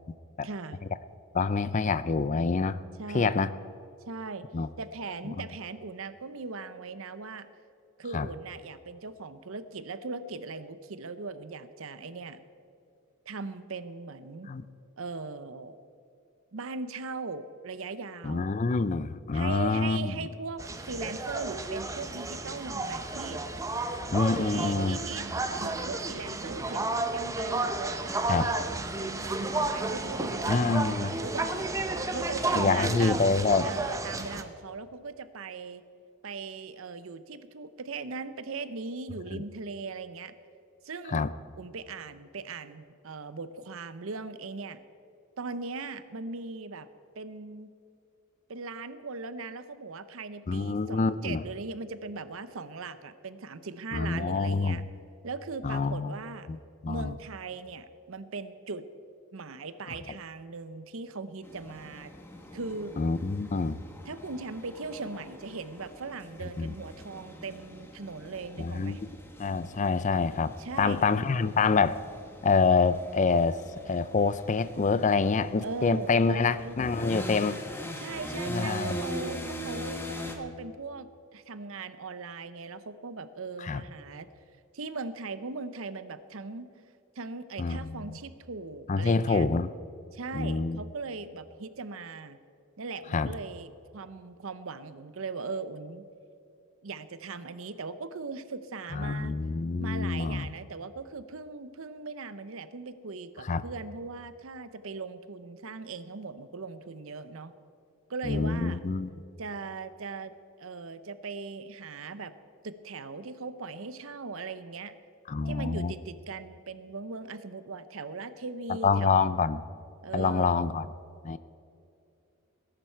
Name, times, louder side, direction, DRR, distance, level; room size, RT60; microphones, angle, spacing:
voice 1, 0.4-0.8 3.0-3.4 4.1-4.4 4.8-7.5 8.0-12.4 13.3-14.5 15.0-15.8 16.5-18.5 19.3-23.4 24.3-25.3 25.6-31.5 32.1-33.3 33.6-35.8 36.2-40.3 40.8-41.3 41.6-44.8 45.4-46.9 47.2-47.7 48.5-54.8 55.2-56.5 56.9-58.9 59.3-62.1 62.5-63.0 64.1-69.0 70.6-71.0 75.6-76.8 78.0-84.3 84.7-86.7 87.2-89.5 90.1-92.4 92.8-96.1 96.8-99.3 99.8-107.5 108.1-108.8 109.4-110.3 110.6-112.3 112.6-114.9 115.5-119.2 120.0-120.6, right 4 dB, 70° right, 13 dB, 0.7 m, -39 dB
voice 2, 1.3-2.8 3.1-3.5 4.5-4.7 8.1-8.3 14.5-14.6 18.2-20.1 24.1-25.0 28.3-28.5 30.5-31.2 32.6-33.7 39.3-39.4 41.1-41.3 50.5-51.4 53.9-54.8 55.6-56.1 56.5-56.6 56.8-57.1 63.0-63.8 66.6-66.7 68.6-69.0 69.4-72.0 72.4-77.6 78.5-79.0 83.6-83.8 87.6-88.1 88.9-89.7 90.3-90.8 93.1-93.3 98.9-100.5 103.4-103.6 108.2-109.1 115.3-115.9 118.8-119.6 120.1-120.8 121.2-121.4, left 4 dB, 35° left, 15 dB, 0.4 m, -26 dB
sound 1, 20.6-34.4, right 2 dB, 15° right, 0.7 m, -32 dB
sound 2, 61.4-80.4, equal, 10° left, 1.1 m, -42 dB
19.5 x 11.0 x 4.5 m, 2.6 s
head